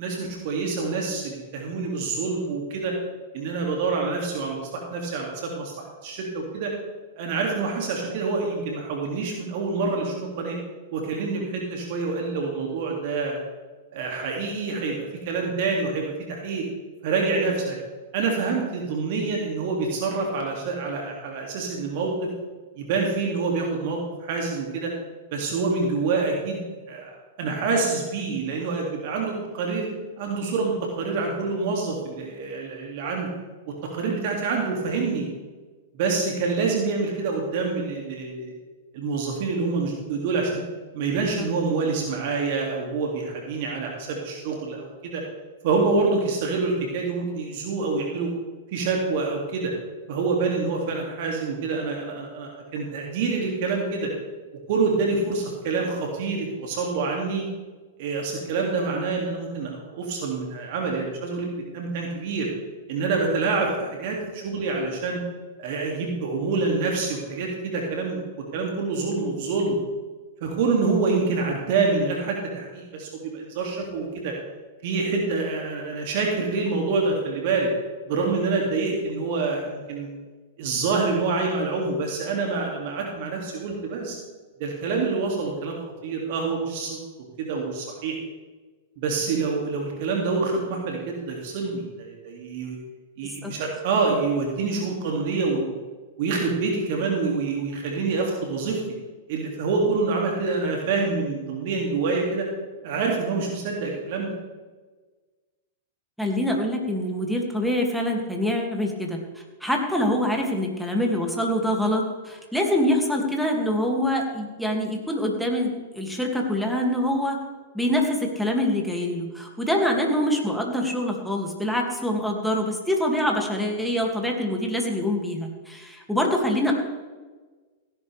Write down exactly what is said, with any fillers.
ناس مش كويسة وناس اتهموني بالظلم وكده، إن أنا بادوّر على نفسي وعلى مصلحة نفسي على حساب مصلحة الشركة وكده. أنا عارف إن هو حاسس عشان كده هو يمكن ما حوّلنيش من أول مرّة للشؤون القانونية، هو كلّمني بحِدة شوية وقال لي: "لو الموضوع ده آآ حقيقي هيبقى في كلام تاني وهيبقى في تحقيق، فراجع نفسك." أنا فهمت ضمنيًا إن هو بيتصرّف على س على على أساس إن الموقف يبان فيه إن هو بياخد موقف حاسم وكده، بس هو من جوّاه أكيد آآ أنا حاسس بيه، لإنه بيبقى عنده تقارير، عنده صورة من التقارير عن كل موظف ال ال اللي عنده، والتقارير بتاعتي عنده وفاهمني. بس كان لازم يعمل كده قدّام ال ال الموظفين اللي هم مش ضد دول عشان ما يبانش إن هو موالِس معايا أو هو بيحابيني على حساب الشغل أو كده، فهُم برضُك يستغلّوا الحكاية دي وممكن يأذوه أو يعملوا فيه شكوى أو كده، فهو بان إن هو فعلًا حازم وكده. أنا أنا أنا كان تقديري للكلام كده، وكونه ادّاني فرصة في كلام خطير وصلّه عني. آآ أصل الكلام ده معناه إن أنا ممكن أفصل من عملي، أنا مش عايز أقول لِك ده ميدان كبير، إن أنا باتلاعب في حاجات في شغلي علشان أ أجيب عمولة لنفسي وحاجات كده، كلام والكلام كله ظلم في ظلم. فكون إن هو يمكن عدّاه من غير حتى تحقيق، بس هو بيبقى إنذار شكوى وكده، في حتّة أنا شاكر ليه الموضوع ده خلّي بالِك، بالرغم إن أنا اتضايقت إن هو يمكن الظاهر إن هو عايم على العُمُم، بس أنا مع لمّا قعدت مع نفسي قُلت بس ده الكلام اللي وصله كلام خطير، آه هو مش صدق وكده ومش صحيح، بس لو لو الكلام ده واخد محمل الجد ده يفصلني، ده ده ي ي مش بالضبط. ه آه يودّيني شؤون قانونية و ويخرب بيتي كمان و وي ويخلّيني أفقد وظيفتي. ال فهو كونه إنه عمل كده أنا فاهم من ضمنيًا جوايا كده، عارف إن هو مش مصدق الكلام ده. خلّيني أقول لك إن المدير طبيعي فعلًا كان يعمل كده، حتى لو هو عارف إن الكلام اللي وصل له ده غلط، لازم يحصل كده إن هو يعني يكون قدّام ال الشركة كلّها إن هو بينفّذ الكلام اللي جاي له، وده معناه إن هو مش مقدّر شغلك خالص، بالعكس هو مقدّره، بس دي طبيعة بشرية وطبيعة المدير لازم يقوم بيها. وبرضه خلّيني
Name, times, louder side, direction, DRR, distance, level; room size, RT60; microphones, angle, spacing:
voice 1, 0.0-2.9 3.3-5.7 6.0-6.7 7.2-10.6 10.9-13.4 13.9-16.6 17.0-17.8 18.1-22.1 22.8-24.9 25.3-26.6 26.9-29.9 30.2-33.3 33.8-35.3 35.9-38.5 38.9-40.6 40.9-45.2 45.6-48.3 48.7-49.7 50.1-54.1 54.7-57.5 58.0-61.5 61.7-62.5 62.9-65.2 65.6-68.2 68.5-69.8 70.4-74.3 74.8-77.7 78.1-80.1 80.6-84.2 84.6-85.8 86.0-87.0 87.4-88.2 89.0-92.8 93.2-95.7 96.2-98.8 99.3-102.5 102.8-104.3, right 4 dB, 55° right, 0 dB, 2.5 m, -26 dB
voice 2, 106.2-117.4 117.7-126.7, equal, ahead, 0 dB, 2.4 m, -25 dB
16.5 x 10.5 x 3.5 m, 1.3 s
hypercardioid pair, 105°, 0 cm